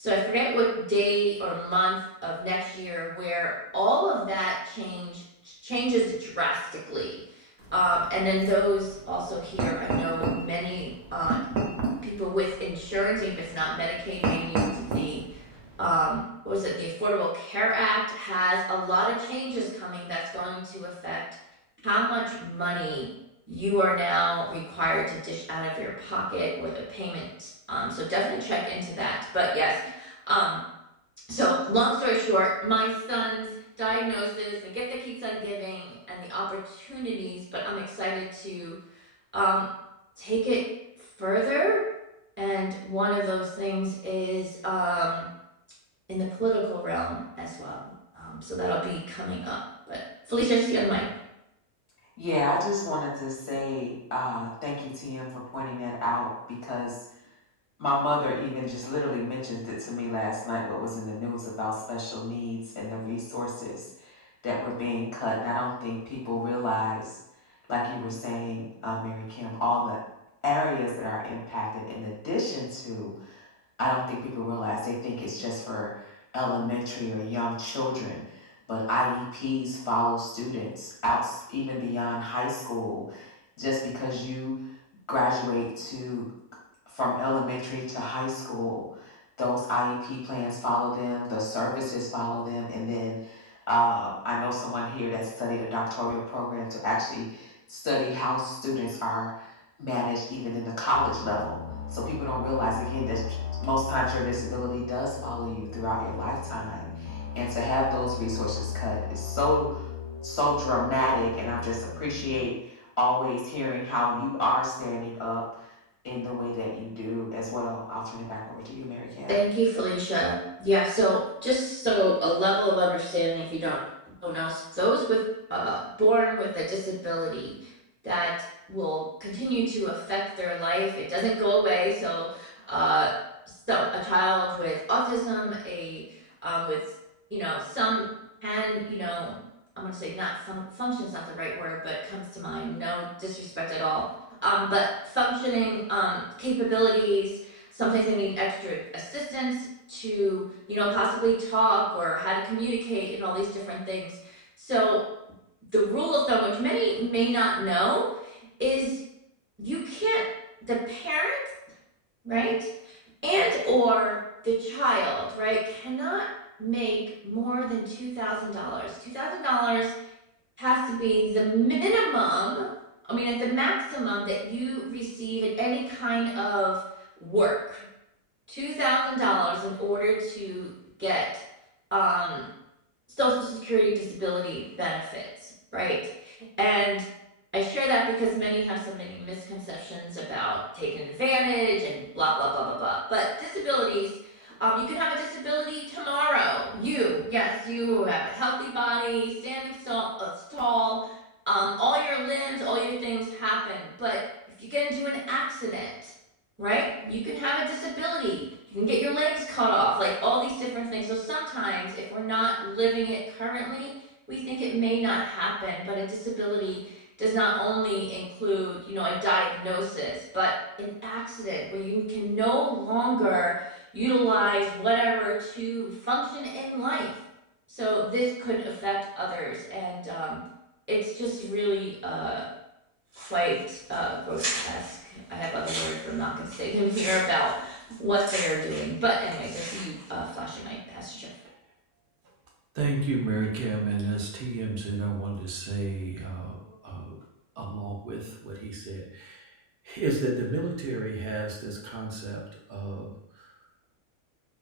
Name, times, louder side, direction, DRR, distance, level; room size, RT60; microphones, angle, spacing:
voice 1, 0.0-6.6 6.9-11.4 12.0-15.4 15.8-21.2 21.8-23.1 23.5-30.6 31.3-33.5 33.8-38.7 39.3-39.7 40.2-40.6 41.2-41.8 42.4-45.3 46.1-47.8 48.1-49.6 49.9-50.0 50.3-51.1 119.3-123.8 124.2-125.2 125.5-127.7 128.0-128.3 128.7-133.1 133.7-136.8 137.3-138.1 138.4-139.4 139.8-144.0 144.4-150.4 150.7-155.0 155.7-159.0 159.6-160.2 160.7-161.4 162.2-162.9 163.2-164.2 164.4-166.2 166.6-169.9 170.6-172.7 173.1-176.8 177.2-177.9 178.5-180.7 181.0-181.3 181.9-182.4 183.2-187.0 187.5-201.2 201.5-204.2 204.6-206.1 206.6-213.9 214.3-220.5 220.8-227.1 227.7-230.4 230.9-232.5 233.2-241.3, right 1 dB, 15° right, -8 dB, 0.4 m, -27 dB
sound 1, 7.6-16.1, right 3 dB, 90° right, 1.1 m, -33 dB
voice 2, 52.2-57.0 57.8-67.1 67.7-70.0 70.4-73.4 73.8-83.3 83.6-84.7 85.1-86.3 86.9-99.5 99.8-101.6 101.9-103.2 103.6-109.9 110.2-115.7 116.0-119.3, left 2 dB, 60° left, -4 dB, 0.7 m, -30 dB
sound 2, 100.9-112.4, left 8 dB, 90° left, 1.1 m, -36 dB
sound 3, 233.1-233.6 233.9-234.0 234.3-234.9 235.4-239.0 239.2-240.1, right 1 dB, 45° right, 0.8 m, -35 dB
voice 3, 242.7-247.2 247.6-253.6, right 3 dB, 70° right, -1 dB, 0.5 m, -32 dB
2.5 x 2.3 x 2.3 m, 0.80 s
omnidirectional pair, 1.5 m